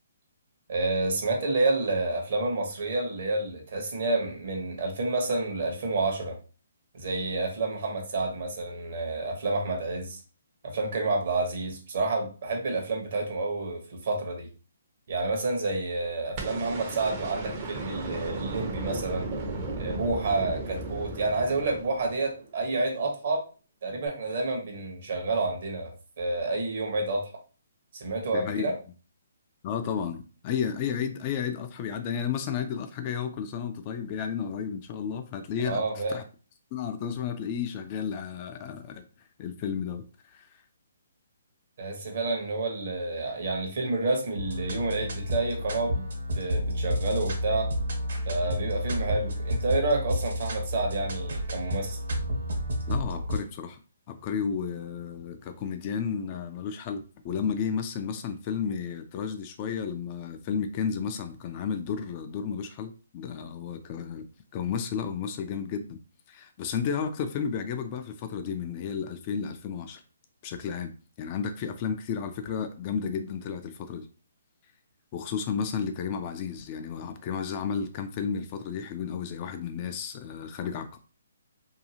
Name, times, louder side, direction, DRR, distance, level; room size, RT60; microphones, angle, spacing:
voice 1, 0.7-6.4 6.9-10.2 10.6-14.5 15.1-19.3 19.8-23.4 23.8-27.3 27.9-28.8 35.6-36.2 41.8-46.1 46.3-47.7 48.3-52.0, right 2 dB, 55° right, 2 dB, 1.0 m, -29 dB
sound 1, 16.3-22.5 24.1-24.2, right 3 dB, 35° right, 0.6 m, -35 dB
voice 2, 28.3-28.7 29.6-35.8 36.1-36.2 36.7-39.0 39.4-40.6 52.9-53.8 54.1-64.3 64.5-66.0 66.3-70.0 70.4-70.9 71.2-74.1 75.1-81.0, left 7 dB, 35° left, 7 dB, 0.3 m, -32 dB
sound 2, 44.4-53.4, equal, 75° right, 1.4 m, -30 dB
2.8 x 2.3 x 2.7 m, 0.36 s
hypercardioid pair, 145°, 0 cm